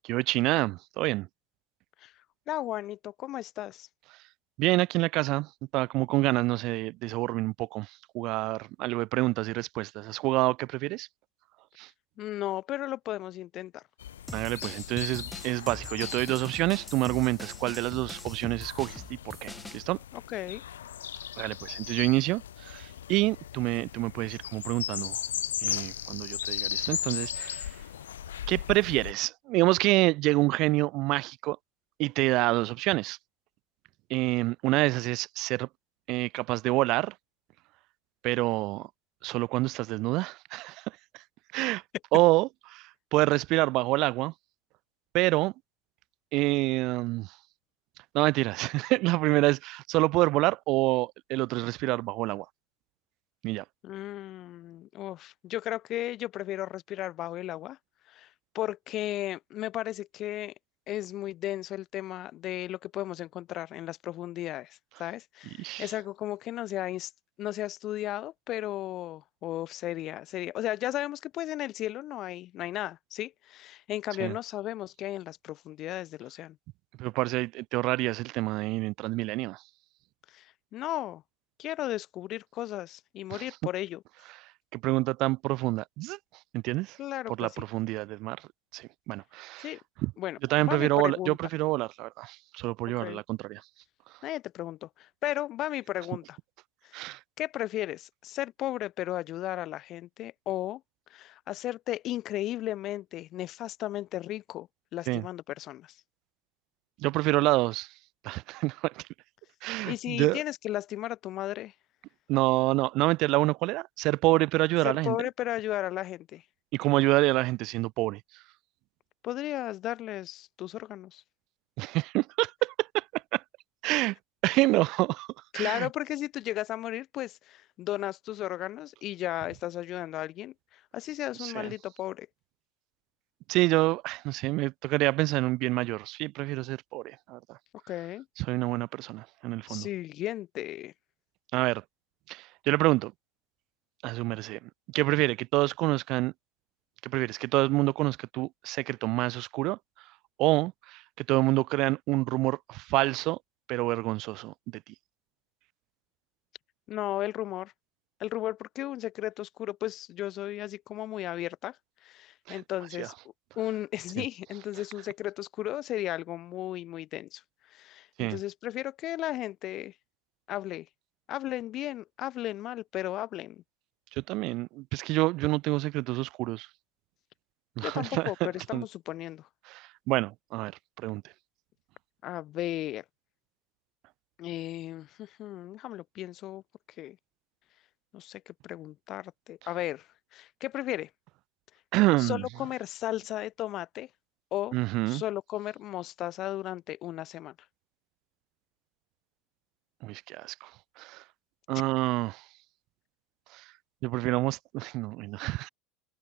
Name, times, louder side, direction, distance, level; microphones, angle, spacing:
voice 1, 0.0-1.3 4.6-11.1 11.8-11.9 14.3-20.0 21.4-25.2 25.6-27.8 28.5-31.6 32.0-33.2 34.1-35.7 36.1-37.1 38.2-38.9 39.2-40.9 41.5-41.8 42.1-44.3 45.1-45.5 46.3-47.4 48.1-52.5 53.4-53.6 65.6-65.9 74.2-74.3 77.0-79.6 83.3-83.4 84.7-86.2 86.5-87.0 87.4-88.4 88.7-89.7 90.0-90.1 90.5-93.6 96.9-97.2 105.1-105.2 107.0-107.9 108.2-109.1 109.6-110.4 112.3-115.2 116.7-118.2 121.8-123.4 123.8-124.2 124.4-125.3 125.5-125.9 131.4-131.7 133.5-137.6 138.4-139.9 141.5-141.8 142.3-143.1 144.0-146.3 147.0-149.8 150.4-153.4 153.7-154.5 162.5-162.6 163.0-163.1 168.2-168.4 174.1-176.7 177.8-178.3 178.7-178.8 179.7-181.2 191.9-192.4 194.7-195.2 200.0-200.7 201.0-201.2 201.7-202.4 203.5-203.6 204.0-205.7, right 20 dB, 60° right, 0.6 m, -27 dB
voice 2, 2.5-3.9 12.2-13.8 20.1-20.6 53.8-57.8 58.1-58.3 58.5-60.5 60.9-67.1 67.4-76.6 80.3-81.2 81.6-84.0 87.0-87.6 89.6-89.8 90.2-91.4 93.0-93.2 94.2-96.4 96.8-97.0 97.4-100.8 101.1-105.9 109.9-111.7 114.8-116.4 119.2-121.2 125.5-132.3 137.9-138.3 139.7-140.9 156.9-157.7 158.2-161.8 162.0-163.1 163.6-167.4 167.7-169.9 170.5-170.9 171.3-173.6 177.8-179.5 182.2-183.0 184.4-186.6 187.0-187.2 188.1-191.1 192.2-194.1 194.5-194.8 195.1-197.5, left 14 dB, 50° left, 0.4 m, -35 dB
sound 1, 14.0-29.1, left 10 dB, 90° left, 1.5 m, -37 dB
sound 2, 14.3-19.8, left 2 dB, 10° left, 3.1 m, -43 dB
hypercardioid pair, 90°, 0 cm